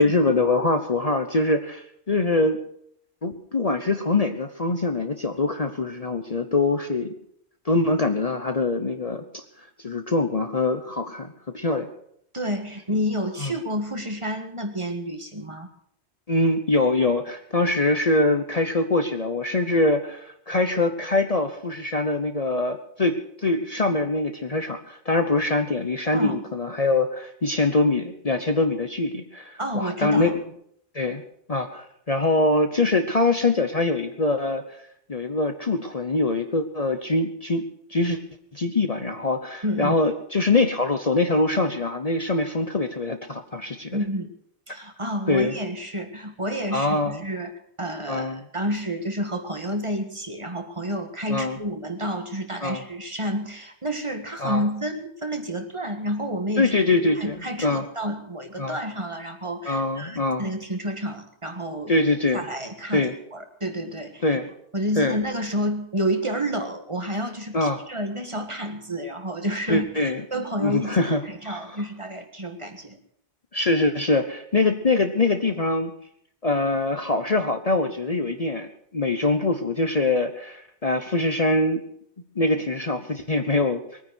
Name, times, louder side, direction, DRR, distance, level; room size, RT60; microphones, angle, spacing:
voice 1, 0.0-2.6 3.2-7.1 7.6-9.4 9.8-11.9 13.4-13.5 16.3-30.4 30.9-31.2 31.5-34.8 35.1-37.6 37.9-38.2 38.5-44.0 45.3-45.5 46.7-47.2 48.1-48.4 51.3-51.6 52.6-52.8 54.4-54.6 56.6-57.8 58.6-58.8 59.6-60.4 61.9-62.4 62.9-63.1 64.2-64.5 65.0-65.2 67.5-67.8 69.7-70.2 70.6-71.6 73.5-75.9 76.4-81.8 82.3-83.8, left 2 dB, 35° left, 7 dB, 1.0 m, -23 dB
voice 2, 12.3-15.7 26.1-26.4 29.6-30.3 39.6-39.9 43.9-44.3 44.7-47.5 47.8-56.7 57.2-61.9 62.3-64.2 64.7-71.0 71.2-73.0, equal, 25° right, 6 dB, 1.7 m, -30 dB
20.5 x 9.6 x 6.3 m, 0.68 s
omnidirectional pair, 1.2 m